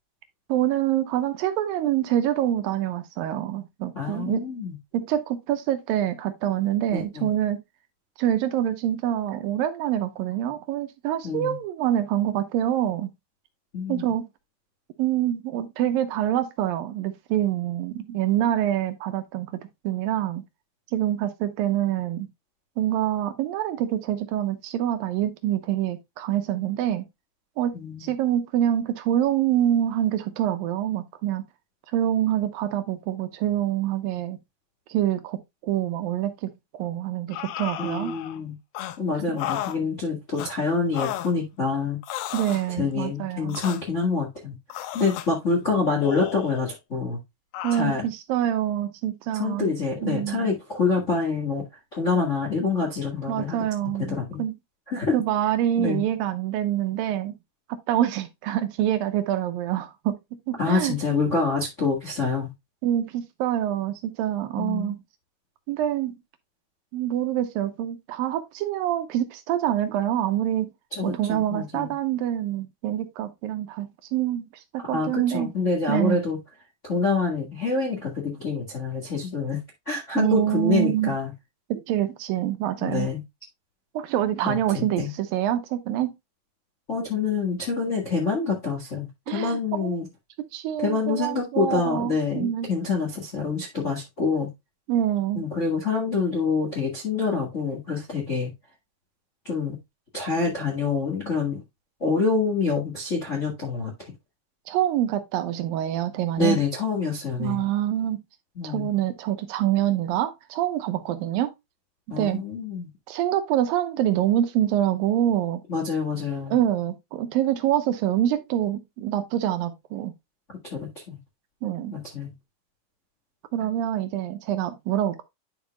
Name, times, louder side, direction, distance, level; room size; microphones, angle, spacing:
voice 1, 0.5-4.4 4.9-7.6 8.2-13.1 13.9-14.3 15.0-20.4 20.9-22.3 22.8-27.0 27.6-31.4 31.9-34.4 34.9-38.1 42.3-43.6 47.6-49.7 50.0-50.6 53.3-54.5 55.1-57.3 57.7-61.0 62.8-65.0 65.7-66.2 66.9-70.7 71.0-74.5 74.7-75.5 75.9-76.2 80.2-81.2 81.7-83.1 83.9-86.1 89.3-90.0 90.4-92.7 94.9-95.4 104.7-106.6 107.4-108.2 108.6-111.5 112.1-112.4 113.1-115.6 116.5-120.1 121.6-122.0 123.5-125.2, right 12 dB, 75° right, 2.6 m, -26 dB
voice 2, 3.9-4.7 6.9-7.3 11.2-11.6 13.7-14.1 27.7-28.1 37.8-38.5 39.0-42.0 42.8-44.5 44.9-47.2 47.7-48.0 49.3-51.6 51.9-53.6 54.1-54.4 54.9-55.1 55.8-56.0 60.6-62.5 64.6-64.9 70.9-71.9 74.8-76.4 76.8-79.6 79.8-81.3 82.8-83.2 84.4-85.1 86.9-90.1 90.8-94.5 95.3-98.5 99.4-99.7 100.1-101.6 102.0-103.9 106.4-107.6 108.6-108.9 112.1-112.9 115.7-116.6 120.6-121.2 121.9-122.3, left 4 dB, 35° left, 1.1 m, -26 dB
sound 1, 37.3-38.4 38.8-39.0 39.4-39.8 40.3-40.5 40.9-41.3 42.0-42.7 43.5-43.8 44.7-45.3 46.0-46.8 47.5-47.8, left 12 dB, 85° left, 2.5 m, -33 dB
11.0 x 5.2 x 2.2 m
omnidirectional pair, 4.2 m